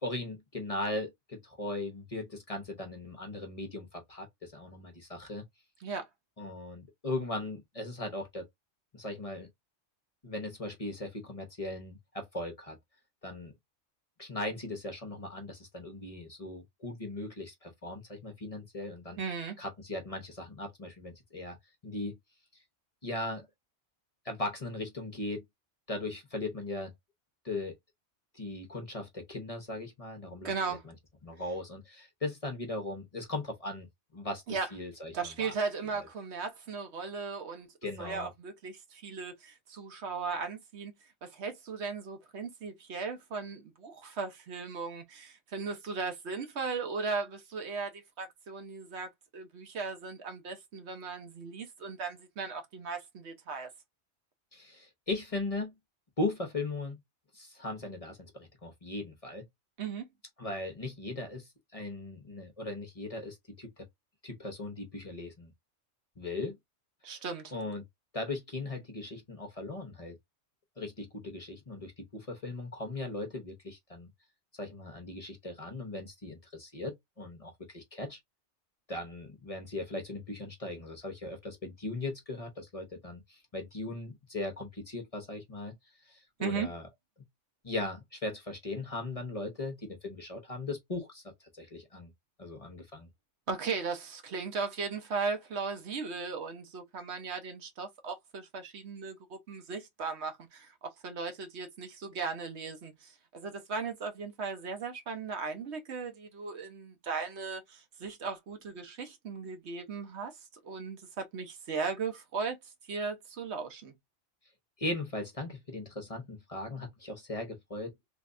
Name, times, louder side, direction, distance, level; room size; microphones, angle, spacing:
voice 1, 0.0-5.4 6.4-8.5 8.9-9.5 10.2-12.8 13.2-13.5 14.2-19.2 19.6-21.6 21.8-22.2 23.0-23.5 24.2-25.4 25.9-26.9 27.4-27.7 28.3-30.9 31.2-33.9 34.1-35.5 37.8-38.3 54.5-55.7 56.2-57.0 57.3-59.5 60.4-63.8 64.2-65.5 66.2-66.6 67.1-67.2 67.5-67.8 68.1-70.2 70.8-74.1 74.5-78.2 78.9-85.7 86.0-86.8 87.6-92.1 92.4-93.1 114.8-117.9, left 2 dB, 35° left, 0.8 m, -38 dB
voice 2, 19.2-19.6 30.4-30.8 34.5-34.7 35.1-37.7 38.0-40.9 41.2-53.7 59.8-60.1 67.0-67.5 86.4-86.7 93.5-110.3 110.6-113.9, right 4 dB, 70° right, 1.1 m, -37 dB
3.3 x 3.2 x 2.5 m
omnidirectional pair, 1.2 m